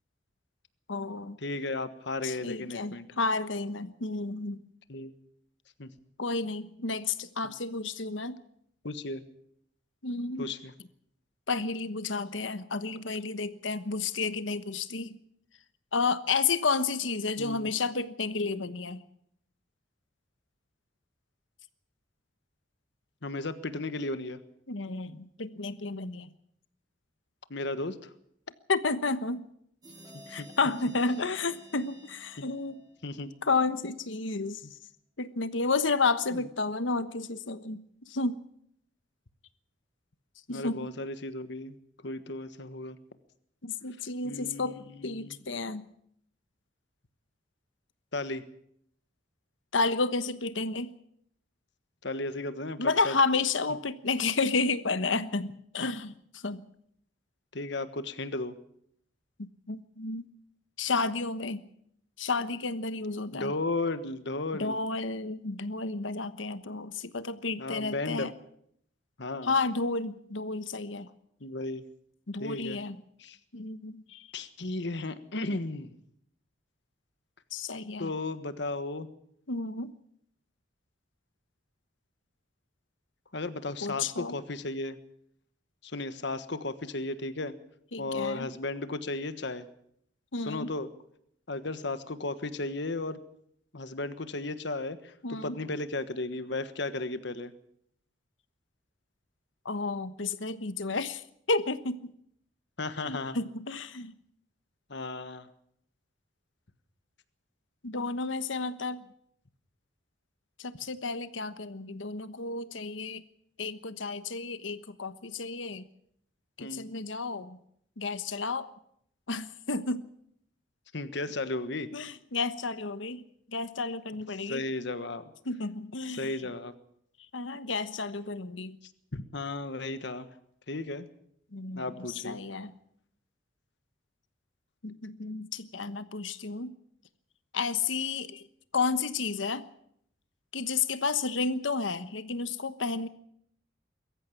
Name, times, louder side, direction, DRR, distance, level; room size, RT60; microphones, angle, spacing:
voice 1, 0.9-1.4 2.2-4.6 6.2-8.4 10.0-10.5 11.5-15.2 15.9-19.0 24.7-26.3 28.7-29.4 30.3-32.8 33.4-34.6 35.2-38.4 40.5-40.9 43.6-44.8 45.0-45.9 49.7-50.9 52.8-56.7 59.4-60.2 60.8-61.6 62.2-63.5 64.6-68.3 69.4-71.1 72.3-73.0 73.5-74.3 77.5-78.1 79.5-79.9 83.8-84.3 87.9-88.5 90.3-90.7 95.2-95.6 99.6-102.1 103.0-104.1 107.8-109.0 110.6-113.2 113.6-115.8 116.6-117.6 118.0-118.7 119.3-120.1 121.9-123.2 123.5-124.6 125.4-126.3 127.3-128.8 131.5-131.9 132.2-132.7 134.8-136.7 137.5-138.4 138.7-139.6 140.5-143.1, left 4 dB, 85° left, 13 dB, 1.2 m, -31 dB
voice 2, 1.4-3.1 4.9-5.1 5.8-5.9 8.8-9.2 10.4-10.7 17.4-17.7 23.2-24.4 27.5-28.1 30.3-30.5 32.4-32.5 33.0-33.3 36.3-36.4 40.5-41.8 42.0-43.0 44.2-45.4 48.1-48.4 52.0-53.1 55.8-55.9 57.5-58.6 63.3-64.8 67.6-68.3 69.2-69.5 71.4-71.9 72.4-72.8 73.2-73.4 74.3-75.9 78.0-79.1 83.3-85.0 85.8-87.5 88.0-89.7 90.4-90.9 91.5-93.2 93.7-97.5 102.8-103.4 104.9-105.5 116.6-116.9 120.9-121.9 124.4-125.2 126.2-126.7 129.1-130.3 130.7-131.1 131.7-132.4, left 2 dB, 65° left, 12 dB, 1.4 m, -35 dB
sound 1, 29.8-33.4, equal, 20° right, 4.4 m, -53 dB
22.5 x 14.5 x 8.4 m, 0.71 s
head